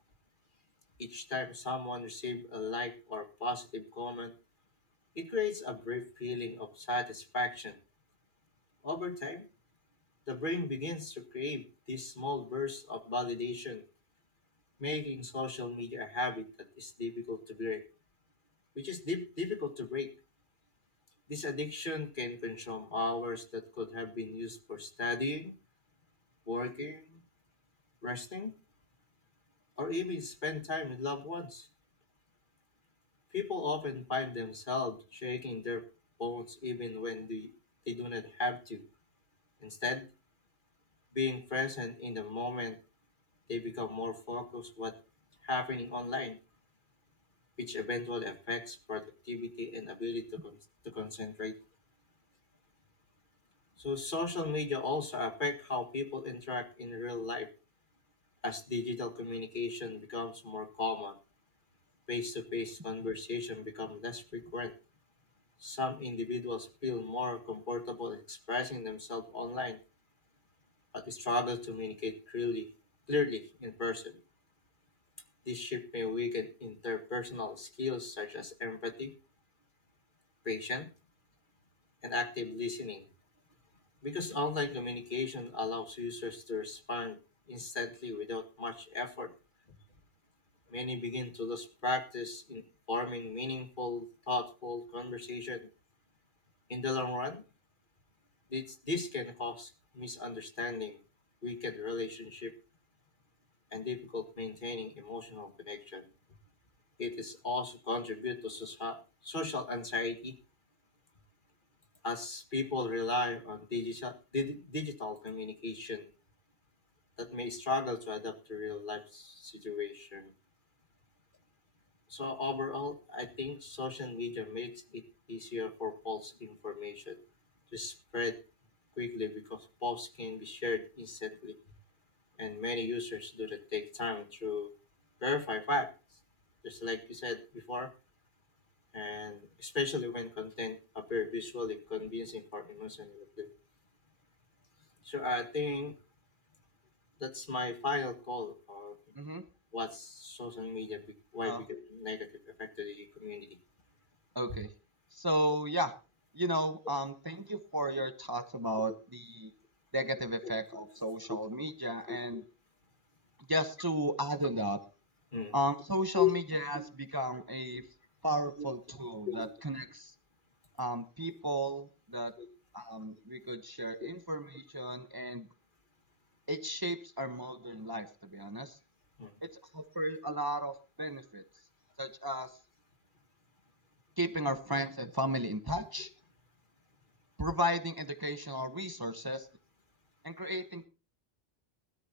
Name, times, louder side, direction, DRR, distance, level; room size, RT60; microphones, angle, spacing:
voice 1, 1.0-4.3 5.2-7.8 8.8-9.5 10.3-13.8 14.8-16.5 16.8-17.8 18.8-20.1 21.3-25.6 26.5-27.2 28.0-28.5 29.8-31.7 33.3-35.8 36.2-37.5 37.9-38.8 39.6-40.1 41.1-42.8 43.5-44.9 45.4-46.4 47.6-50.6 50.8-51.6 53.8-57.5 58.4-61.2 62.1-64.7 65.6-69.8 70.9-72.7 73.1-74.2 75.5-79.1 80.5-80.9 82.0-83.0 84.0-87.2 87.5-89.3 90.7-92.6 92.9-95.7 96.7-97.4 98.5-101.0 101.4-102.5 103.7-106.1 107.0-110.3 112.0-116.1 117.2-120.3 122.1-125.0 125.3-127.2 127.7-128.4 129.0-131.6 132.4-134.7 135.2-135.9 136.6-137.9 138.9-143.5 145.0-145.9 147.2-149.0 149.7-151.0 151.3-152.3 152.6-153.5 160.4-160.5 162.1-162.4 165.3-165.5 166.2-166.3 166.7-166.8 168.6-168.7 169.3-169.5 172.4-172.5 174.0-174.1 179.2-179.3, left 3 dB, 55° left, 6 dB, 2.0 m, -36 dB
voice 2, 154.3-154.7 155.1-155.9 156.3-159.5 159.9-162.4 163.5-164.8 165.5-167.8 168.2-170.1 170.8-172.3 172.7-175.5 176.5-178.8 179.5-181.4 182.0-182.5 184.2-186.1 187.4-189.5 190.2-190.8, equal, 20° right, 9 dB, 1.0 m, -34 dB
20.5 x 13.0 x 2.8 m, 0.31 s
omnidirectional pair, 1.1 m